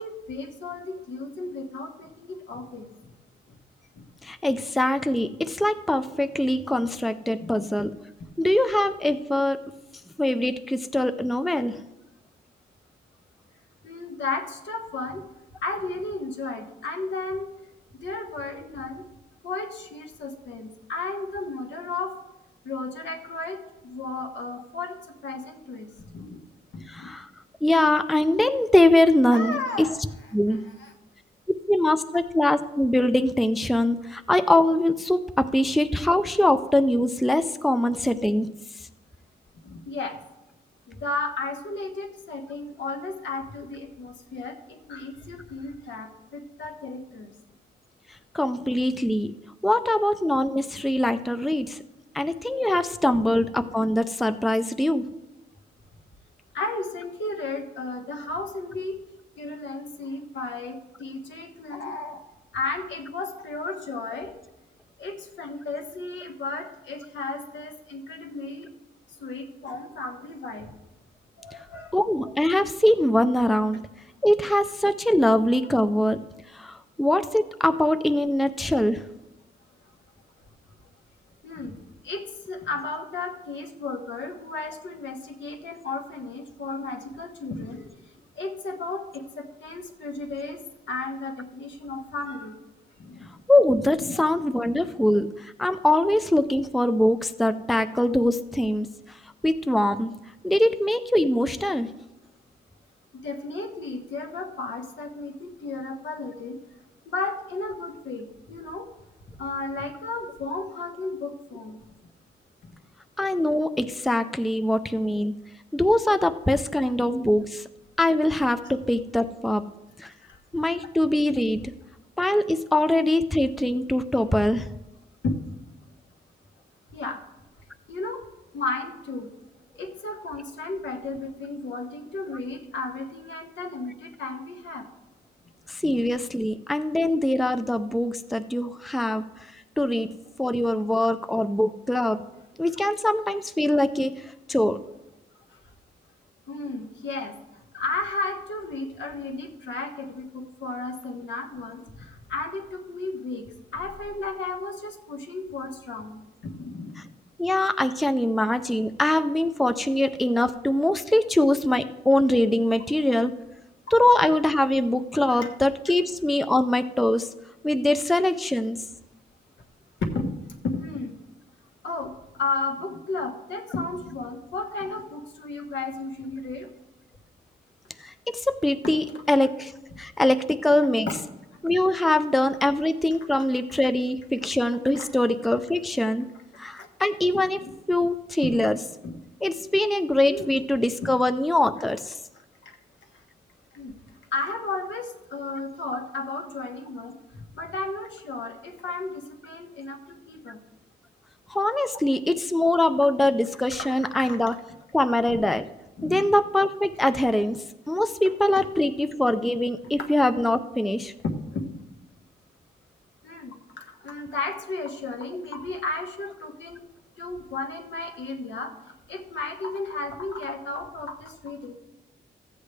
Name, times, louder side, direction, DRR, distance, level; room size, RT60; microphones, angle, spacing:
voice 1, 0.0-3.1 3.9-4.1 7.2-7.6 8.2-8.3 13.8-15.2 15.6-17.5 18.0-19.0 19.4-22.1 22.6-23.6 23.8-26.4 26.7-27.1 29.3-29.9 30.8-30.9 39.6-40.2 40.9-47.3 53.1-53.4 56.5-59.0 59.4-62.2 62.5-64.3 65.0-68.7 69.2-70.7 71.4-71.9 81.4-81.8 82.0-87.9 88.4-92.6 93.0-93.3 94.0-94.2 103.2-106.6 107.1-108.9 109.4-111.8 112.6-112.7 120.2-120.9 125.2-125.7 126.9-127.2 127.9-128.2 128.5-129.3 129.8-134.9 135.8-136.0 145.5-145.6 146.5-147.3 147.7-153.4 153.7-157.0 165.3-165.5 170.0-170.3 170.6-171.1 171.8-176.7 178.8-179.2 181.1-181.2 184.9-185.1 186.8-186.9 187.6-187.7 188.4-188.6 189.0-189.2 190.3-190.6 192.6-192.7 193.7-193.9 194.3-200.6 203.8-204.4 205.3-205.6 206.0-206.3 210.0-210.1 211.2-211.6 213.2-216.8 217.2-218.7 219.1-221.7, left 3 dB, 80° left, 4 dB, 1.3 m, -33 dB
voice 2, 4.2-7.9 8.4-9.6 10.2-11.8 26.9-27.3 27.6-29.6 30.3-30.6 31.7-38.5 48.3-49.3 49.6-51.8 52.1-55.0 71.9-73.8 74.2-76.2 76.5-79.0 93.5-99.2 99.4-100.1 100.4-101.9 113.2-115.3 115.7-117.6 118.0-119.6 120.0-120.1 120.5-121.7 122.2-124.7 135.7-139.5 139.8-140.1 140.4-142.2 142.6-144.8 157.4-163.3 163.9-167.3 167.6-168.8 178.0-179.7 180.0-181.1 181.6-186.3 186.6-187.6 187.9-188.8 189.4-192.1 201.5-204.5 204.9-205.6 206.0-211.1, left 1 dB, ahead, 9 dB, 0.3 m, -23 dB
14.5 x 8.2 x 3.3 m, 1.0 s
wide cardioid pair, 150°, 19 cm